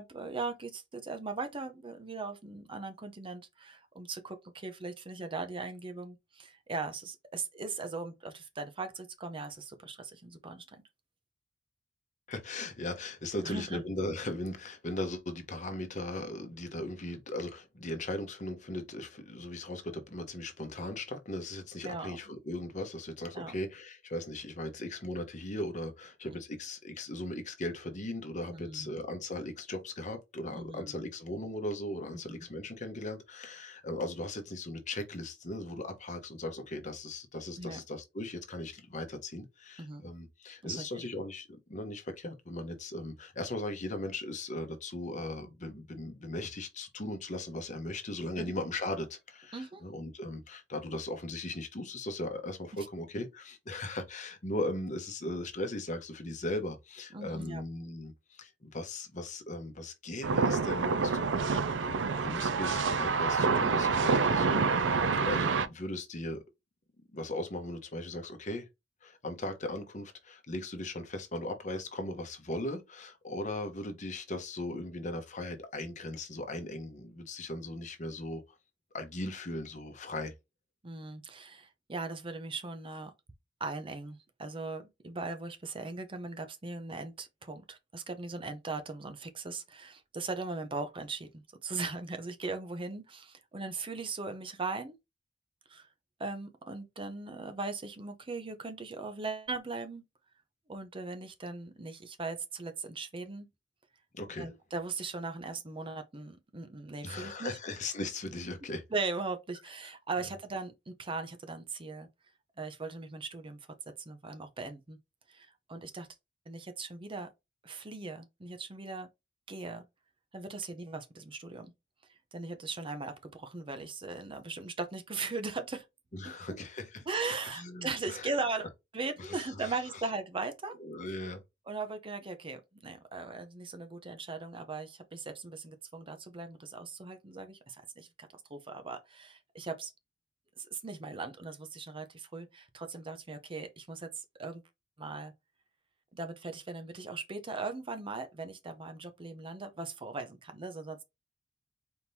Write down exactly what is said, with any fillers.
Äh, ja, geht's jetzt erst mal weiter, äh, wieder auf 'n anderen Kontinent, um zu gucken: „Okay, vielleicht finde ich ja da die Eingebung.“ Ja, es ist es ist also, um auf f deine Frage zurückzukommen, ja, es ist super stressig und super anstrengend. Ja, ist natürlich, ne, wenn da wenn wenn da so die Parameter, äh, die da irgendwie also, die Entscheidungsfindung findet, f so wie ich's rausgehört habe, immer ziemlich spontan statt, ne? Das ist jetzt nicht abhängig Ja. von irgendwas, dass du jetzt sagst: Ja. „Okay, ich weiß nicht, ich war jetzt X Monate hier oder ich habe jetzt X X Summe X Geld verdient oder habe jetzt, Mhm. äh, Anzahl X Jobs gehabt oder A Mhm. Anzahl X Wohnungen oder so oder Anzahl Mhm. X Menschen kennengelernt.“ Ähm, also, du hast jetzt nicht so 'ne Checklist, ne, wo du abhakst und sagst: „Okay, das ist das ist das Ja. ist das durch, jetzt kann ich weiterziehen.“ Mhm. Ähm, es Ist ist richtig. natürlich auch nicht ne, nicht verkehrt, wenn man jetzt, ähm erst mal sage ich, jeder Mensch ist, äh, dazu, äh, be bem bemächtigt, zu tun und zu lassen, was er möchte, solange er Mhm. niemandem schadet, Mhm. ne? Und, ähm, da du das offensichtlich nicht tust, ist das ja erst mal vollkommen okay. Nur, ähm, es ist, äh, stressig, sagst du, für dich selber. Mhm, ja. Ähm, was was, ähm was gäbe es denn, was du nicht los bist, etwas zu tun, was du vielleicht also, vielleicht würde es dir was ausmachen, wenn du zum Beispiel sagst: „Okay, am Tag der Ankunft legst du dich schon fest, wann du abreist, komme was wolle“, oder würde dich das so irgendwie in deiner Freiheit eingrenzen, so einengen? Würdest dich dann so nicht mehr so agil fühlen, so frei? Mhm. Ja, das würde mich schon, äh, einengen. Also, überall, wo ich bisher hingegangen bin, gab's nie 'n Endpunkt. Es gab nie so 'n Enddatum, so 'n fixes. Das hat immer mein Bauch entschieden sozusagen. Also, ich gehe irgendwo hin und dann fühle ich so in mich rein ähm, und dann, äh, weiß ich, hm, okay, hier könnte ich auch länger bleiben und, äh, wenn nicht, dann nicht. Ich war jetzt zuletzt in Schweden. Äh, Okay. da wusste ich schon nach den ersten Monaten: „Mm mm, ne, fühle ich nicht.“ Ist nichts für dich, okay. Ne, überhaupt nicht. Aber ich Ja. hatte da 'n Plan, ich hatte da 'n Ziel. Äh, ich wollte nämlich mein Studium fortsetzen und vor allem auch beenden. Und ich dachte: „Wenn ich jetzt schon wieder fliehe, wenn ich jetzt schon wieder gehe, dann wird das hier nie was mit diesem Studium.“ Denn ich hatte es schon einmal abgebrochen, weil ich's, äh, in 'ner bestimmten Stadt nicht gefühlt hatte. Okay. Dachte ich: „Gehe nach Schweden, dann mache ich's da halt weiter.“ Ja. Und habe halt gemerkt: „Ja, okay, ne, äh, also, nicht so 'ne gute Entscheidung.“ Aber ich habe mich selbst 'n bisschen gezwungen, da zu bleiben und das auszuhalten, sage ich. Es war jetzt nicht Katastrophe, aber ich habe es es ist nicht mein Land und das wusste ich schon relativ früh. Trotzdem dachte ich mir: „Okay, ich muss jetzt irgendwann mal damit fertig werden, damit ich auch später irgendwann mal, wenn ich da mal im Jobleben lande, was vorweisen kann“, ne? So sonst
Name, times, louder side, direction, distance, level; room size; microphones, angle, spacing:
voice 1, 0.0-10.8 13.4-13.8 21.8-22.2 23.3-23.6 26.2-26.3 28.5-29.0 30.5-31.1 37.6-37.8 39.8-40.0 40.6-41.1 48.3-48.6 49.5-49.8 57.1-57.6 80.8-83.1 83.6-95.0 95.7-95.9 96.2-100.0 100.7-103.5 104.4-107.6 108.9-112.1 112.6-113.6 114.1-115.0 115.3-116.1 116.5-117.3 117.6-119.1 119.5-119.8 120.3-121.7 122.1-125.8 126.2-126.3 127.1-128.7 128.9-130.8 131.7-139.9 140.6-144.6 145.0-145.3 146.1-151.0, right 3 dB, 30° right, 0.7 m, -39 dB
voice 2, 12.3-66.4 67.1-68.7 69.0-78.4 78.9-80.3 104.1-104.5 107.0-108.8 126.1-127.1 127.6-128.3 129.2-129.7 130.8-131.4, left 1 dB, 45° left, 1.0 m, -38 dB
sound 1, 60.2-65.7, right 4 dB, 90° right, 0.5 m, -27 dB
4.4 x 3.6 x 2.7 m
head